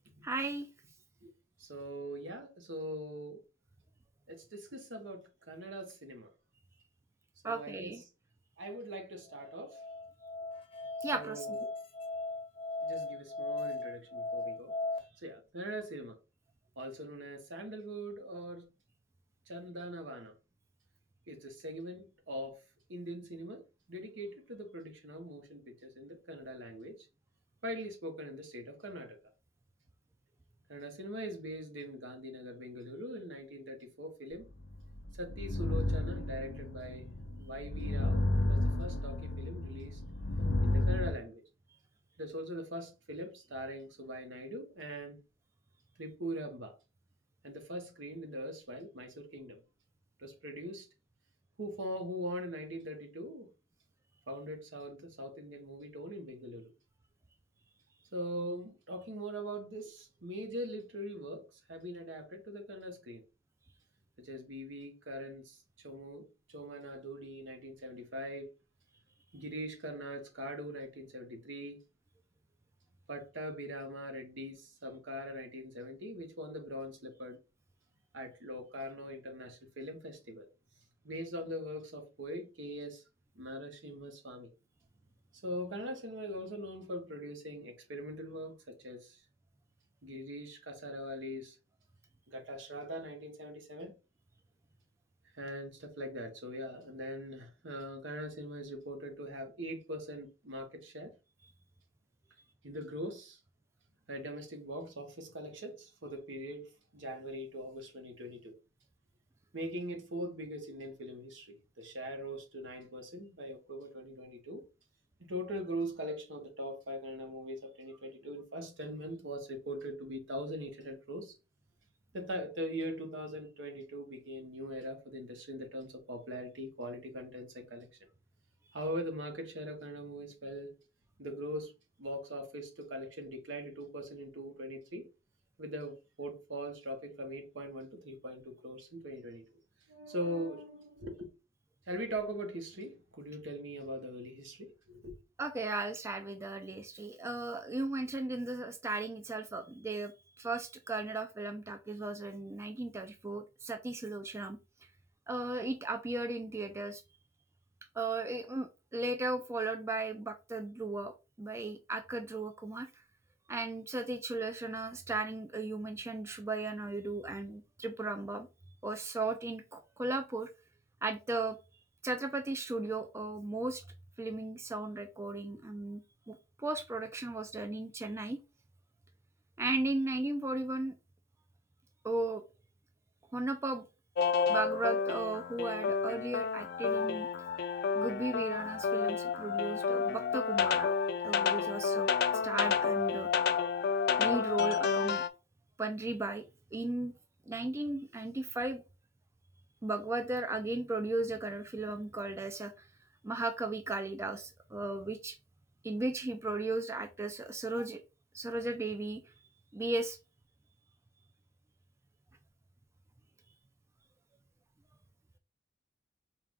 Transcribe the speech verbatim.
Hi. So yeah, so let's discuss about Kannada cinema. So I Okay. guess I would like to start off. Yeah, proceed. So just give a small introduction before we go. So yeah, Kannada cinema, also known as Sandalwood or Chandanavana, is a segment of Indian cinema dedicated to the production of motion pictures in the Kannada language, widely spoken in the state of Karnataka. Kannada cinema is based in Gandhinagar, Bengaluru in nineteen thirty-four film Sati Sulochana, directed by Y V. Rao, was the first talkie film released in the Kannada language. It was also the first film starring Subhai Naidu and Tripuramba, and the first screened in the erstwhile Mysore Kingdom. It was produced who, for, who won in nineteen thirty-two, founded South, South Indian movie tone in Bengaluru. So, talking more about this, major literary works have been adapted to the Kannada screen, such as B V. Karan's Chomo, Chomana Dodi nineteen seventy-five, Girish Karnad's Kadu nineteen seventy-three, Patta Birama Reddy's Samkara nineteen seventy, which won the Bronze Leopard at Locarno International Film Festival, based on the works of poet K S. Narasimha Swamy. So, Kannada cinema is also known for producing experimental works such as Girish Kasaravali's Gata Shraddha nineteen seventy-seven and stuff like that. So yeah, and then uh, Kannada cinema is reported to have eight percent market share in the gross uh, domestic box office collections for the period January to August twenty twenty-two, making it fourth biggest Indian film history. The share rose to nine percent by October twenty twenty-two. The total gross collection of the top five Kannada movies of twenty twenty-two in first ten months was reported to be one thousand eight hundred crores. The, th- the year two thousand twenty-two began new era for the industry in the terms of popularity, quality contents, and collection. However, the market share of Kannada movies fell. The gross box office to collection declined to two percent in twenty twenty-three, with the footfalls dropping from eight point one to three point two crores in twenty twenty-two. So, shall we talk about history? Could you tell me about the early history? Okay, I'll start with the early history. Uh, you mentioned in the starting itself, uh, the first Kannada film Takis was in nineteen thirty-four, Sati Sulochana. Uh, it appeared in theaters. Uh, it- mm, later followed by Bhakta Dhruva by Akka Dhruva Kumar and Sati Sulochana starring, uh, you mentioned Shubhaya Naidu and Tripuramba was shot in Ko- Kolhapur at the Chhatrapati Studio. Uh, most filming, sound recording, and post production was done in Chennai. And in nineteen forty-one, uh, Honnappa Bhagrat, uh, who had earlier acted in Gubbi Veerana's films, produced uh, Bhakta Kumara, uh, which was uh, starred and uh, lead role along Pandri Bai. In nineteen ninety-five, Bhagavatar again produced a Kannada film called as uh, Mahakavi Kalidas, uh, which in which he produced actors Saroj, Saroja Devi, B S.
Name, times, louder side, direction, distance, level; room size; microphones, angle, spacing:
voice 1, 0.2-0.7 7.4-8.0 11.0-11.5 145.4-154.6 155.3-157.0 158.0-162.9 163.5-168.5 168.8-170.5 171.0-171.6 172.0-173.8 174.2-176.0 176.3-178.4 179.6-180.9 182.0-182.4 183.3-183.8 184.5-187.3 187.9-190.9 191.2-192.1 192.4-193.3 194.2-195.2 195.8-196.5 196.7-197.1 197.5-198.8 199.8-202.7 203.2-205.4 205.8-208.0 208.3-209.2 209.7-210.2, right 2 dB, 15° right, 0.3 m, -36 dB
voice 2, 1.6-3.4 4.3-6.3 7.4-8.0 8.6-9.8 11.0-11.7 12.8-14.7 15.0-16.2 16.8-18.7 19.5-20.3 21.3-22.6 22.9-27.1 27.6-29.2 30.7-34.5 35.2-37.1 37.4-40.0 40.6-41.4 42.2-45.2 46.0-46.8 47.4-49.6 50.2-50.9 51.6-53.5 54.3-56.7 58.1-63.2 64.2-68.5 69.3-71.8 73.1-77.4 78.1-80.5 81.0-83.0 83.3-84.5 85.3-89.2 90.0-91.6 92.3-93.9 95.3-101.1 102.6-103.4 104.1-108.5 109.5-114.6 115.2-121.4 122.1-127.9 128.7-130.8 131.2-131.7 132.0-135.1 135.6-139.4 139.9-141.3 141.9-145.1, equal, 80° right, 1.1 m, -42 dB
Musical instrument, 9.3-15.0, left 2 dB, 30° left, 0.7 m, -38 dB
sound 1, 34.7-41.1, left 1 dB, 80° left, 0.8 m, -32 dB
sound 2, 184.2-195.3, left 6 dB, 55° left, 0.4 m, -30 dB
4.6 x 2.4 x 3.6 m
head